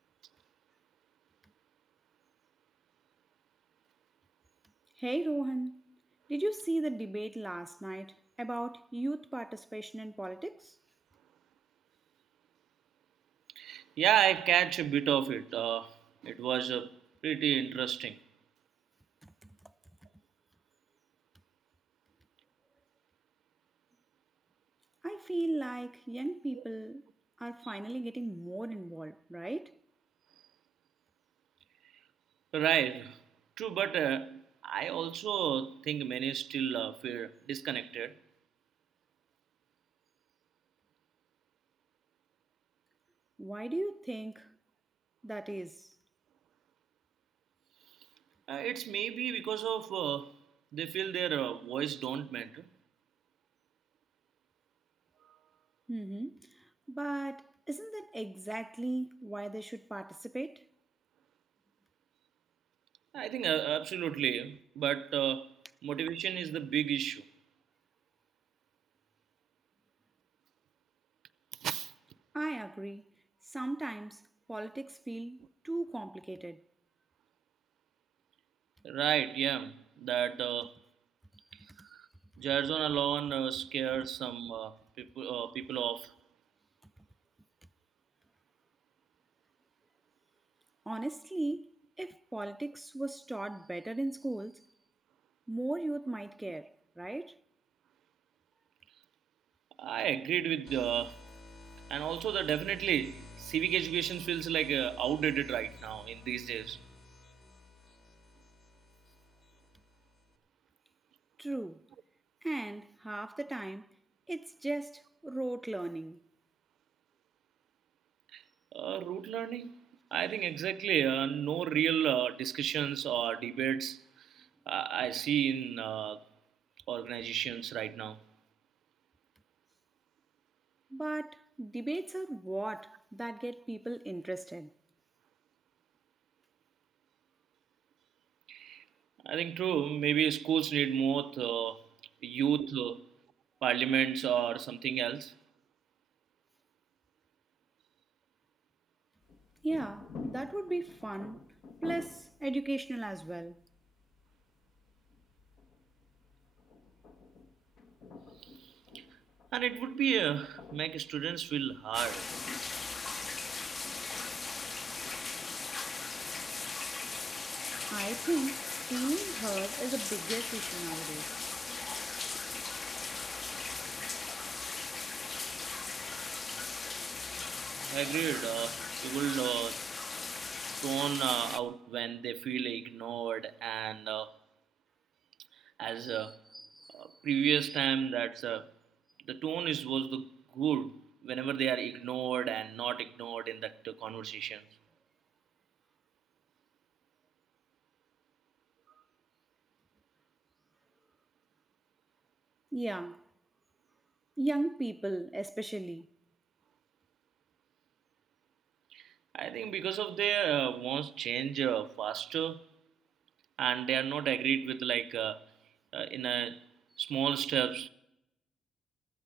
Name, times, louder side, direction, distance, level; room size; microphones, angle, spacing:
voice 1, 5.0-5.8 6.3-10.7 19.2-19.7 25.0-27.0 27.4-29.8 43.4-44.5 45.2-45.9 55.9-60.7 72.3-73.1 73.5-75.4 75.6-76.6 81.4-81.9 90.9-91.7 92.0-94.7 95.5-97.4 111.4-111.8 112.4-113.9 114.3-116.2 130.9-134.7 149.6-151.5 151.8-153.6 167.9-171.4 186.0-187.2 187.4-187.8 202.7-203.2 204.4-206.1, right 2 dB, 10° right, 0.4 m, -37 dB
voice 2, 13.6-15.9 16.2-16.9 17.2-18.2 27.6-27.7 32.5-33.2 33.6-38.1 48.5-50.3 50.7-52.7 63.1-65.6 65.8-67.3 71.6-71.9 78.8-80.7 82.4-86.1 99.8-101.2 101.9-106.8 118.3-118.4 118.7-119.7 120.1-124.0 124.7-126.2 126.9-128.2 138.5-138.8 139.2-141.8 142.2-143.1 143.6-145.3 158.9-159.0 159.5-162.3 177.9-179.8 180.8-184.3 185.8-186.3 186.9-188.7 189.3-190.3 190.5-191.0 191.2-194.6 208.9-209.0 209.3-212.6 213.6-215.4 215.9-216.6 217.0-217.9, right 10 dB, 75° right, 0.5 m, -32 dB
sound 1, 100.7-110.4, left 3 dB, 50° left, 1.7 m, -53 dB
sound 2, 149.2-165.5, left 4 dB, 70° left, 1.5 m, -51 dB
sound 3, 161.9-181.6, left 4 dB, 35° left, 0.7 m, -39 dB
14.5 x 13.5 x 5.2 m
cardioid pair, 90°, 0 cm